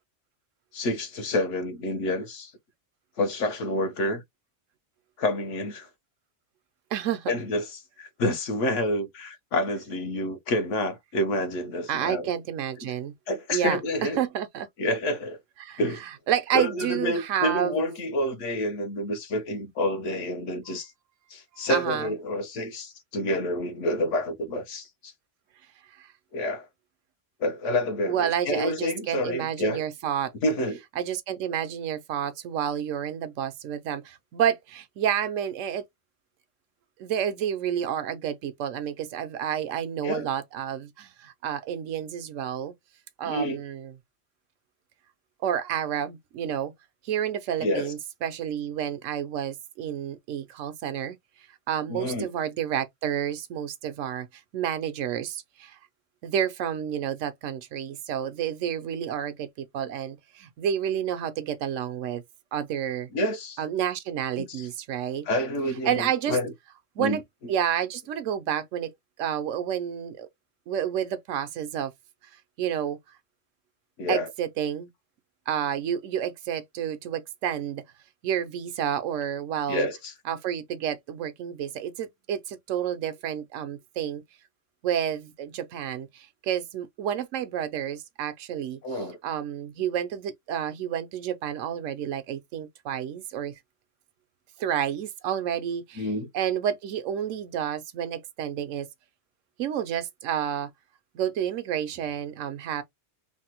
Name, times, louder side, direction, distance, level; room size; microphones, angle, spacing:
voice 1, 0.7-2.5 3.2-4.2 5.2-5.9 7.3-12.3 12.8-12.9 13.3-14.2 14.8-15.4 15.8-16.0 16.5-20.9 21.3-25.1 26.3-26.7 27.4-29.8 30.4-30.8 40.0-40.3 43.2-43.6 47.6-47.9 51.9-52.3 63.1-63.6 64.4-64.7 65.3-66.5 67.0-67.2 74.0-74.3 79.7-80.1 88.8-89.2 96.0-96.3, left 1 dB, 75° left, 1.1 m, -28 dB
voice 2, 6.9-7.3 11.9-13.1 13.5-13.8 14.2-14.7 15.6-17.9 20.7-20.8 21.5-22.1 26.0-26.1 28.1-30.3 31.0-35.8 37.0-42.7 43.2-43.9 45.4-46.7 47.0-51.2 51.7-54.3 54.5-55.8 56.2-62.2 62.5-63.1 63.6-65.3 65.8-66.4 67.0-67.2 67.5-68.9 69.2-70.3 70.7-71.9 72.6-73.0 74.1-74.9 75.5-77.8 78.2-79.9 80.3-84.2 84.8-88.8 89.2-93.5 94.6-96.1 96.3-98.9 99.6-100.7 101.1-102.8, right 9 dB, 85° right, 1.0 m, -30 dB
3.3 x 2.0 x 2.8 m
omnidirectional pair, 1.3 m